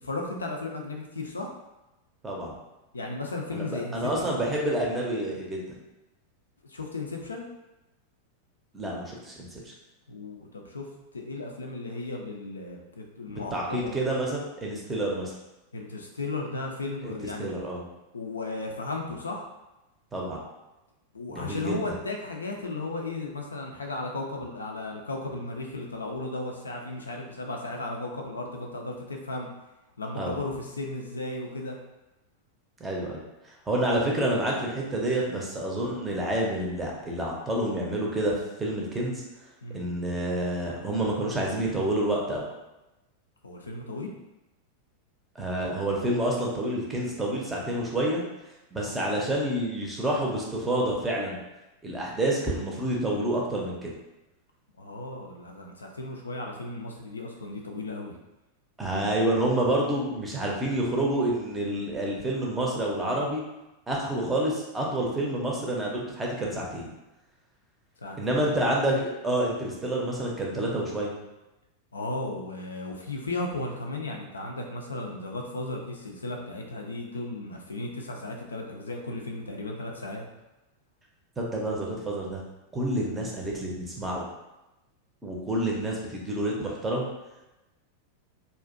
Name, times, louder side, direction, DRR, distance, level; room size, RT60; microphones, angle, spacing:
voice 1, 0.0-1.5 2.9-4.4 6.7-7.5 10.1-10.9 11.1-13.9 15.7-17.5 18.1-19.5 21.1-29.5 30.0-31.8 39.6-39.8 43.4-44.1 48.8-49.1 54.8-58.1 68.0-68.6 71.9-80.2, left 2 dB, 75° left, 1 dB, 0.3 m, -35 dB
voice 2, 2.2-2.6 3.5-5.6 8.7-9.5 13.3-15.3 17.0-17.8 20.1-20.4 21.3-21.9 30.1-30.3 32.8-39.2 39.7-42.5 45.4-48.2 48.7-51.4 51.8-53.9 58.8-63.4 63.9-66.9 68.2-71.1 81.4-82.4 82.7-84.2 85.2-87.1, right 1 dB, 15° right, -2 dB, 0.6 m, -28 dB
2.4 x 2.0 x 2.4 m, 0.98 s
figure-of-eight pair, 90°, 0 cm